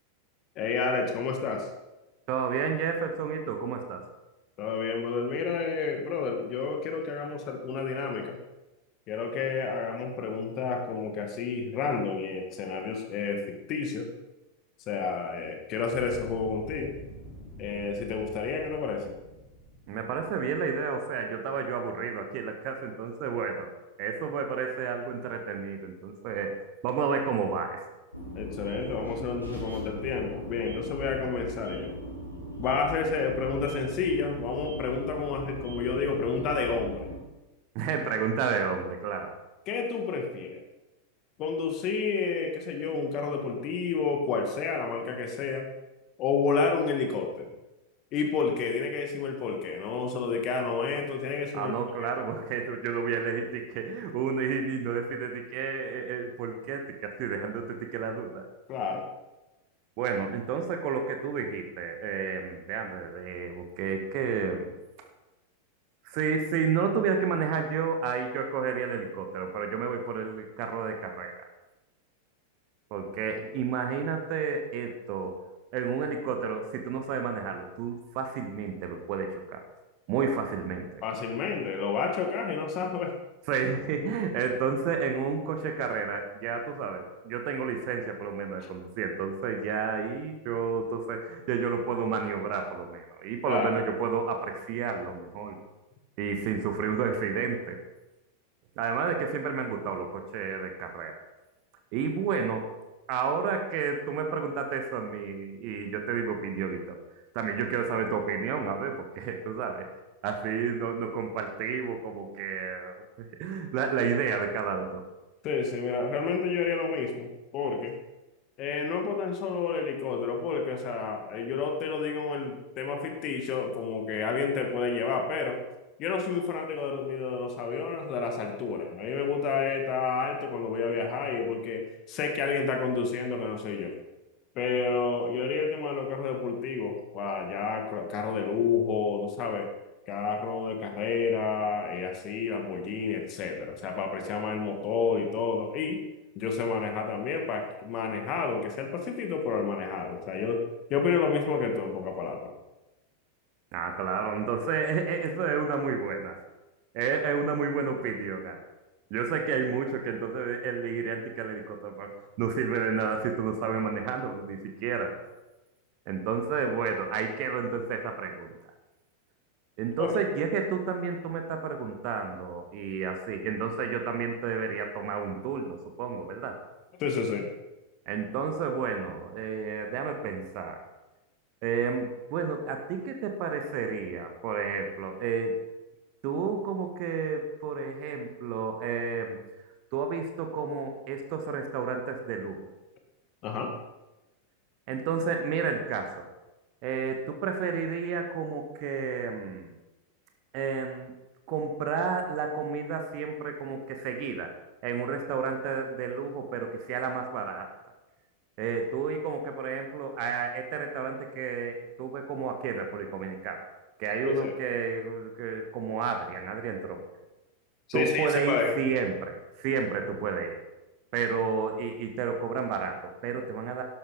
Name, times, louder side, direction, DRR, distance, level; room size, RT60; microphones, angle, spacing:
voice 1, 0.6-1.7 4.6-8.4 9.1-14.1 14.9-16.9 17.6-19.1 28.3-32.0 32.6-37.1 39.7-40.6 41.4-45.7 46.2-47.5 48.1-51.7 52.0-52.1 58.7-59.0 81.0-83.1 93.5-93.8 115.4-118.0 118.6-125.6 126.0-134.0 134.6-139.7 140.1-146.0 146.4-150.6 150.9-152.5 170.0-170.2 177.0-177.5 193.4-193.7 214.2-214.5 217.9-218.8, left 5 dB, 35° left, 3 dB, 2.1 m, -30 dB
voice 2, 2.3-4.0 19.9-23.7 24.0-26.6 26.8-27.8 37.8-39.3 51.5-58.5 60.0-64.7 66.0-71.3 72.9-75.4 75.7-79.6 80.1-81.0 83.5-95.6 96.2-97.8 98.8-101.2 101.9-102.7 103.1-107.0 107.3-109.9 110.2-115.0 153.7-156.4 156.9-158.6 159.1-165.1 166.1-168.6 169.8-176.6 178.1-180.8 181.6-185.5 186.2-189.4 189.9-192.7 194.9-196.2 196.8-199.7 200.5-201.1 201.5-204.5 204.8-207.7 208.6-213.7 214.0-217.0 217.9-220.6 221.1-223.8, right 6 dB, 45° right, 5 dB, 1.8 m, -31 dB
Fire, 15.7-20.9, equal, 5° right, 5.2 m, -47 dB
sound 1, 28.1-37.2, equal, 85° left, 4.2 m, -39 dB
12.0 x 12.0 x 5.3 m, 1.0 s
figure-of-eight pair, 90°, 0 cm